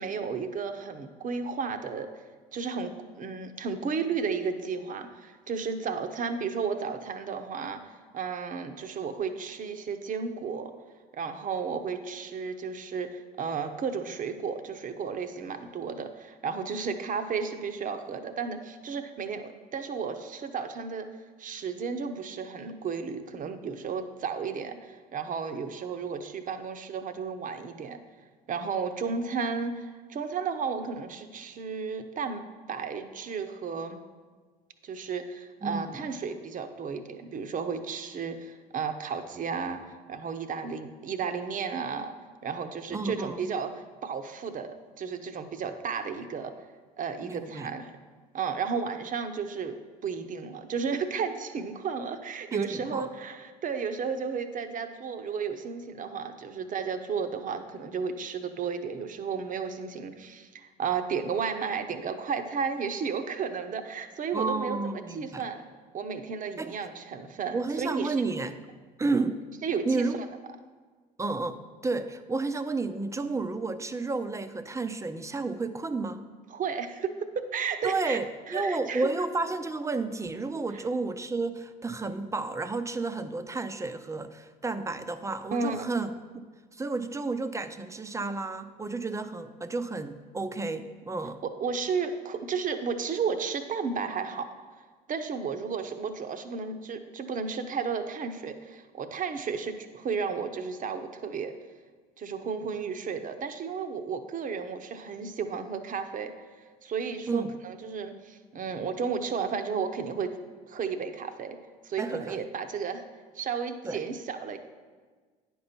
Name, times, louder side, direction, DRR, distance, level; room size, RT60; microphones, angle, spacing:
voice 1, 0.0-2.1 2.5-2.9 3.2-10.7 11.1-21.1 21.4-28.0 28.5-34.0 34.8-42.2 42.4-46.5 47.0-47.9 48.3-49.8 50.0-64.8 65.1-65.6 65.9-68.3 69.6-70.1 76.5-78.2 78.5-79.1 85.5-85.9 91.6-94.5 95.1-101.6 102.2-106.3 106.8-110.3 110.7-111.6 111.8-113.0 113.3-114.6, right 5 dB, 40° right, 8 dB, 0.8 m, -33 dB
voice 2, 35.6-36.0 42.9-43.5 47.2-47.7 52.5-53.1 64.3-65.4 66.6-66.7 67.5-68.6 69.0-69.4 69.9-70.2 71.2-76.2 77.8-86.1 86.7-91.4 107.3-107.5 112.0-112.4 113.8-114.0, right 3 dB, 15° right, 10 dB, 0.6 m, -31 dB
9.4 x 5.5 x 4.3 m, 1.4 s
hypercardioid pair, 70°, 20 cm